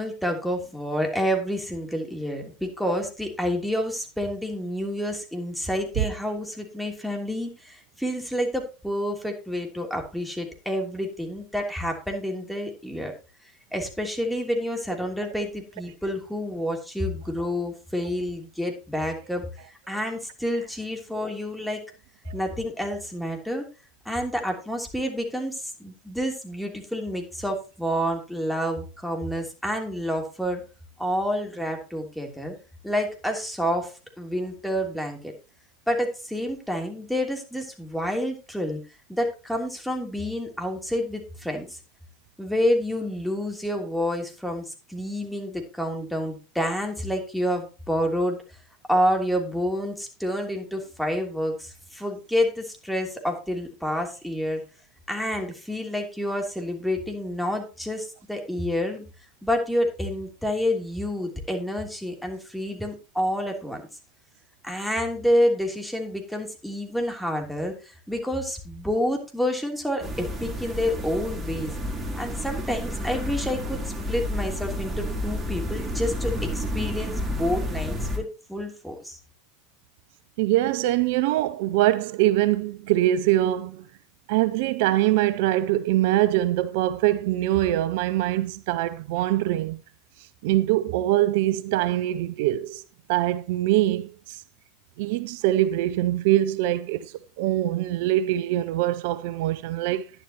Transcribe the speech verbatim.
Tug of war every single year because the idea of spending New Year's inside a house with my family feels like the perfect way to appreciate everything that happened in the year, especially when you're surrounded by the people who watch you grow, fail, get back up, and still cheer for you like nothing else matter. And the atmosphere becomes this beautiful mix of warmth, love, calmness, and laughter all wrapped together like a soft winter blanket. But at the same time, there is this wild thrill that comes from being outside with friends, where you lose your voice from screaming the countdown, dance like you have borrowed, or your bones turned into fireworks, forget the stress of the past year, and feel like you are celebrating not just the year but your entire youth, energy, and freedom all at once. And the decision becomes even harder because both versions are epic in their own ways, and sometimes I wish I could split myself into two people just to experience both nights with full force. Yes, and you know what's even crazier? Every time I try to imagine the perfect new year, my mind start wandering into all these tiny details that makes each celebration feels like its own little universe of emotion. Like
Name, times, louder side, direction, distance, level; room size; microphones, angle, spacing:
voice 1, 0.0-13.1 13.7-19.4 19.9-21.8 22.3-23.7 24.0-30.6 31.0-32.5 32.8-33.9 34.2-35.3 35.9-38.8 39.1-41.8 42.4-44.6 44.9-48.4 48.9-54.6 55.1-59.0 59.4-63.8 64.6-67.7 68.1-71.7 72.2-73.8 74.1-79.2, equal, ahead, 3.0 m, -28 dB
sound 1, 70.0-78.2, equal, 25° right, 3.4 m, -30 dB
voice 2, 80.4-83.9 84.3-89.8 90.2-92.8 93.1-94.4 95.0-100.1, right 14 dB, 65° right, 0.5 m, -23 dB
11.0 x 11.0 x 2.9 m
hypercardioid pair, 85°, 0 cm